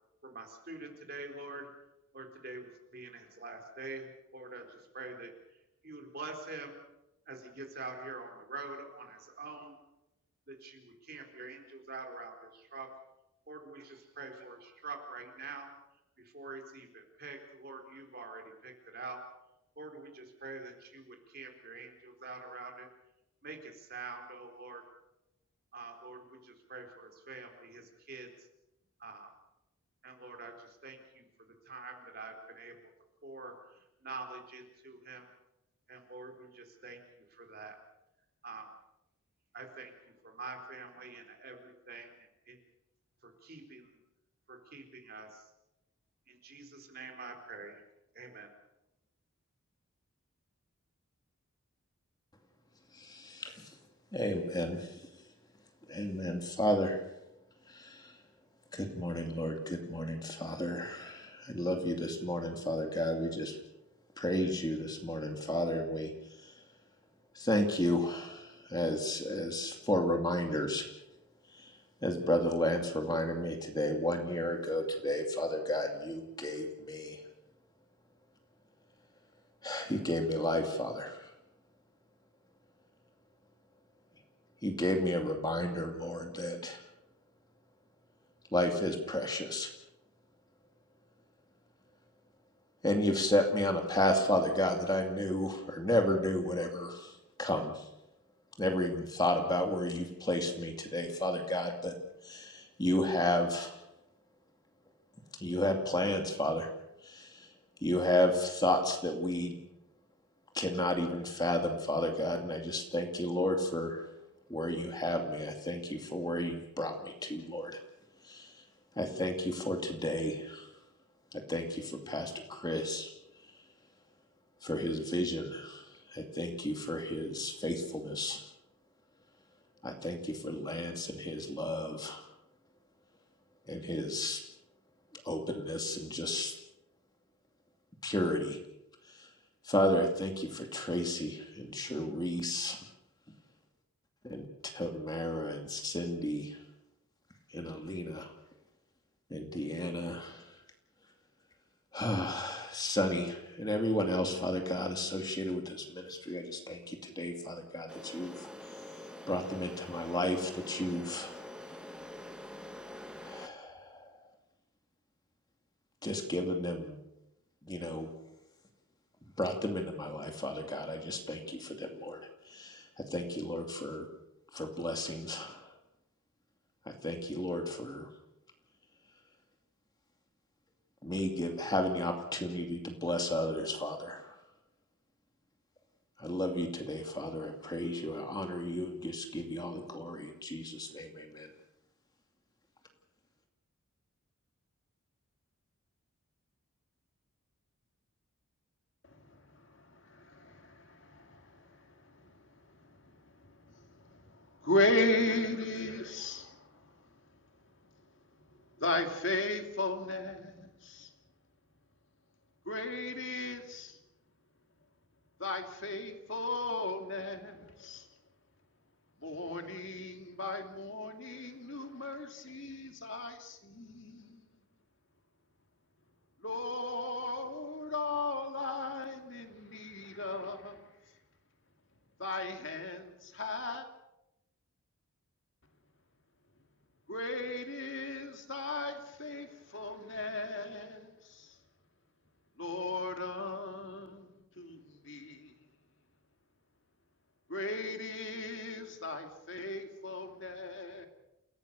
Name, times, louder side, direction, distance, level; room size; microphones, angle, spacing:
voice 1, 0.2-1.7 2.1-6.8 7.3-9.8 10.5-12.9 13.5-15.7 16.2-19.2 19.8-22.9 23.4-24.8 25.7-28.5 29.0-29.3 30.0-32.9 33.2-35.3 35.9-37.8 38.4-38.7 39.5-42.6 43.2-44.0 44.5-45.5 46.3-47.8 48.1-48.5, right 3 dB, 45° right, 4.0 m, -46 dB
voice 2, 52.9-53.8 54.1-55.1 55.9-57.0 57.7-58.2 58.7-63.6 64.2-66.1 66.4-66.6 67.3-70.9 71.5-77.2 79.6-81.3 84.6-86.9 88.5-89.7 92.8-97.9 98.6-101.9 102.2-103.8 105.3-106.7 107.0-107.5 107.8-109.5 110.5-114.1 114.5-117.8 118.2-118.6 119.0-120.7 121.3-123.1 124.6-128.4 129.8-132.3 133.7-134.4 135.1-136.6 138.0-138.6 139.1-139.3 139.6-142.8 144.2-146.6 147.5-148.3 149.3-150.6 151.9-158.5 159.3-161.4 163.2-164.1 166.0-167.0 167.6-168.1 169.4-172.2 172.4-174.1 174.5-175.7 176.9-178.1 181.0-184.4 186.2-191.5, left 1 dB, 20° left, 2.4 m, -33 dB
sound 1, 157.9-163.5, left 1 dB, 5° right, 1.2 m, -46 dB
voice 3, 200.1-201.5 204.6-206.6 208.8-211.1 212.7-214.0 215.4-218.0 219.2-224.4 226.4-230.9 232.2-233.8 237.1-241.5 242.6-244.8 245.0-245.5 247.5-251.1, left 2 dB, 55° left, 2.4 m, -36 dB
29.0 x 17.0 x 6.8 m
head